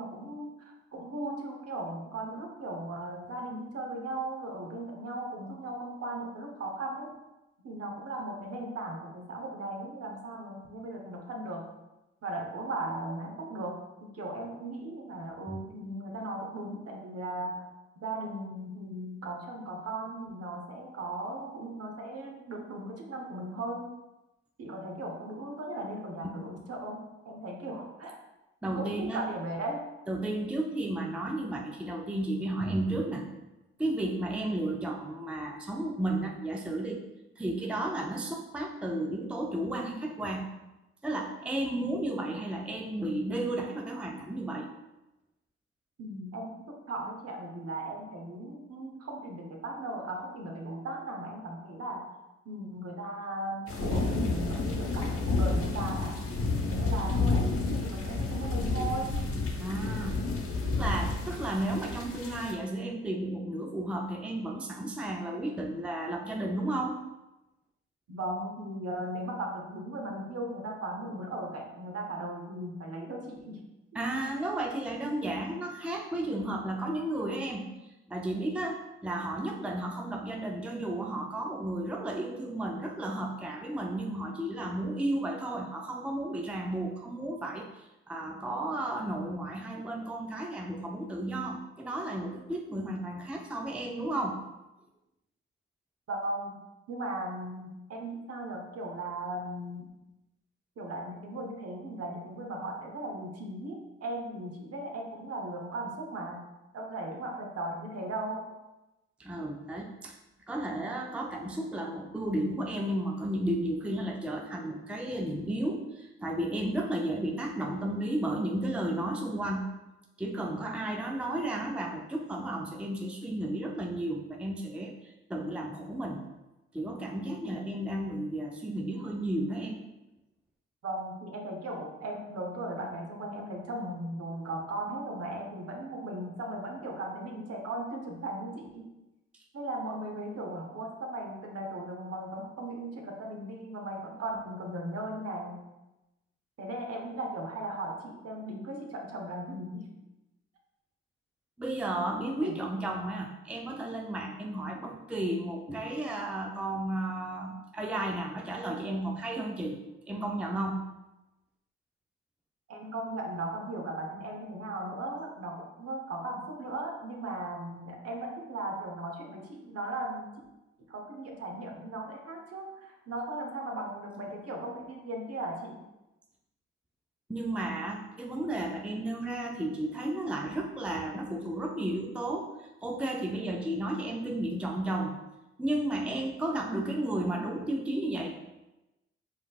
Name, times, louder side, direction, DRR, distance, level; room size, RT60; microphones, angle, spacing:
voice 1, 0.0-7.1 7.6-11.7 12.2-17.7 18.0-24.0 24.6-28.2 28.7-29.9 46.0-52.1 52.4-56.2 56.7-59.2 68.1-73.7 96.1-96.6 96.9-99.9 100.8-106.4 106.7-108.5 130.8-138.9 139.5-145.6 146.6-149.9 152.4-152.6 162.7-170.3 170.9-175.8, right 1 dB, 50° right, 2 dB, 1.0 m, -37 dB
voice 2, 28.6-29.2 30.1-33.3 33.8-37.0 37.4-40.6 41.0-44.7 59.6-60.3 60.8-67.0 73.9-77.7 78.1-87.7 88.1-94.4 109.2-110.2 110.5-119.7 120.2-126.2 126.7-129.8 151.6-160.9 177.3-185.2 185.6-188.3, right 1 dB, 5° right, 1 dB, 0.5 m, -33 dB
sound 1, 53.7-62.5, left 3 dB, 45° left, 0.9 m, -30 dB
4.9 x 3.8 x 2.4 m, 0.99 s
hypercardioid pair, 40°, 31 cm